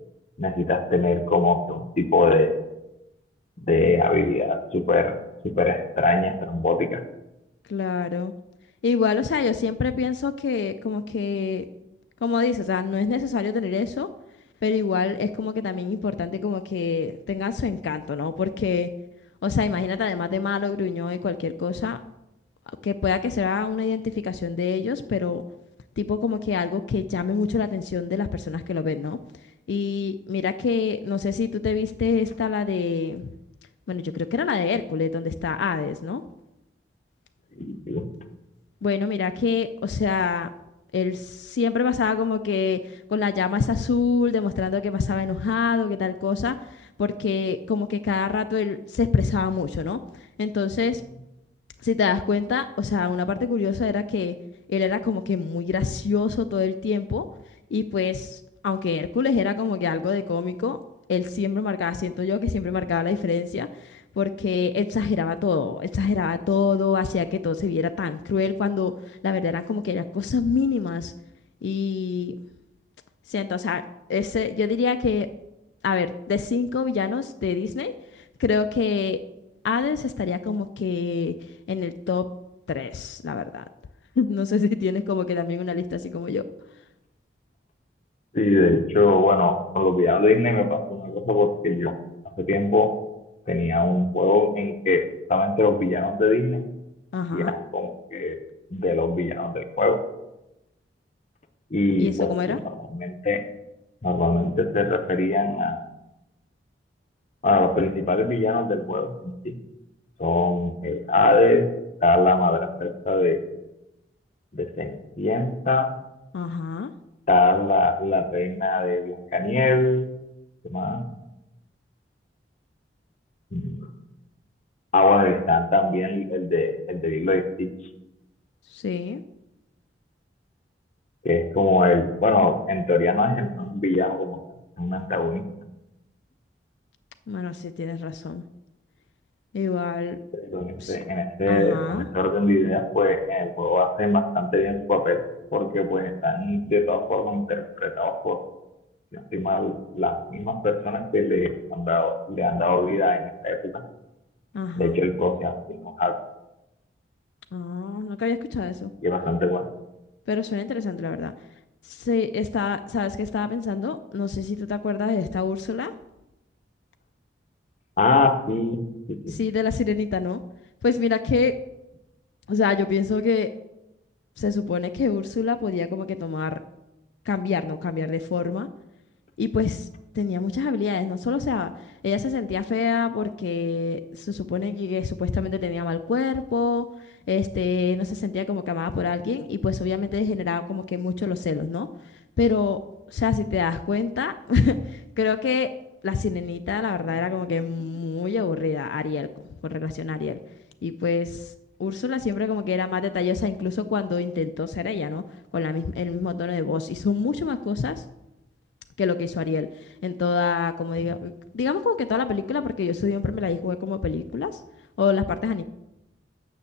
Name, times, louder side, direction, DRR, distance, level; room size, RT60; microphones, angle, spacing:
voice 1, 0.4-2.5 3.7-5.1 5.4-7.0 37.6-38.1 88.3-91.9 92.4-92.9 93.5-95.0 95.3-96.7 97.3-98.4 98.7-100.0 101.7-103.4 104.0-105.8 107.4-109.6 110.2-111.7 112.0-113.4 114.5-115.9 117.3-120.1 120.7-121.0 123.5-123.9 124.9-127.7 131.2-134.4 134.8-135.4 140.3-145.2 145.5-148.4 149.1-153.8 154.8-156.1 159.0-159.7 168.0-168.8 169.1-169.3 211.0-211.2, left 3 dB, 40° left, 8 dB, 0.7 m, -22 dB
voice 2, 7.7-8.3 8.8-11.6 12.2-14.1 14.6-18.9 19.4-22.0 22.8-25.4 26.0-29.2 29.7-33.3 33.9-36.2 38.8-40.5 40.9-50.0 50.4-51.0 51.8-54.4 54.7-57.3 57.7-60.8 61.1-71.1 71.6-72.3 73.3-73.8 74.1-75.3 75.8-79.2 79.6-81.3 81.7-82.3 82.7-83.6 84.2-86.4 97.1-97.5 102.0-102.6 116.3-116.9 128.7-129.2 137.3-138.4 139.5-140.2 140.8-141.0 141.5-142.1 154.5-155.0 157.5-158.9 160.3-161.3 161.9-165.9 169.3-170.4 170.8-171.5 172.5-173.5 174.4-176.6 177.3-178.7 179.4-179.9 180.2-181.7 182.0-186.9 187.3-191.9 192.4-192.8 193.1-195.7 196.0-199.3 199.6-200.4 200.8-201.5 201.8-205.2 205.5-208.0 209.0-214.6 215.0-215.6, left 5 dB, 80° left, 10 dB, 0.3 m, -25 dB
6.7 x 6.2 x 7.0 m, 0.93 s
head